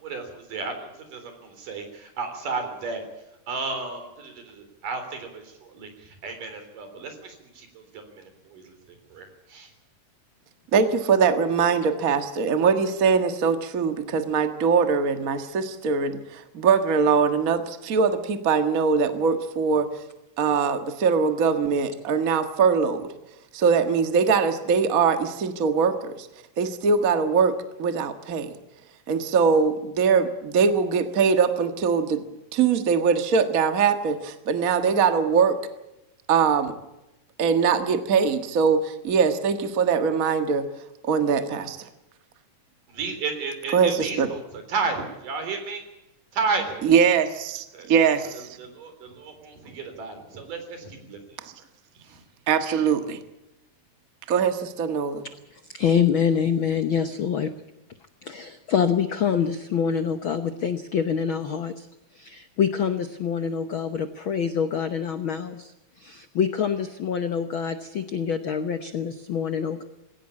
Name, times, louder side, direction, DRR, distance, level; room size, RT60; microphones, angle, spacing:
voice 1, 0.0-3.1 3.5-8.7 9.1-9.7 42.9-45.8 46.3-46.9 47.7-48.0 48.3-51.4 52.0-52.2, right 4 dB, 80° right, 7 dB, 5.3 m, -33 dB
voice 2, 10.7-19.9 20.4-23.1 23.5-26.3 26.6-28.5 29.1-32.2 32.5-35.6 36.3-36.7 37.4-40.7 41.0-41.8 43.7-44.3 46.8-48.5 51.4-51.5 52.5-53.2 54.3-55.3, right 6 dB, 40° right, 8 dB, 1.3 m, -22 dB
voice 3, 55.7-57.5 58.2-61.9 62.2-65.7 66.0-69.8, left 7 dB, 75° left, 9 dB, 1.1 m, -25 dB
20.5 x 17.5 x 8.6 m, 0.92 s
omnidirectional pair, 3.7 m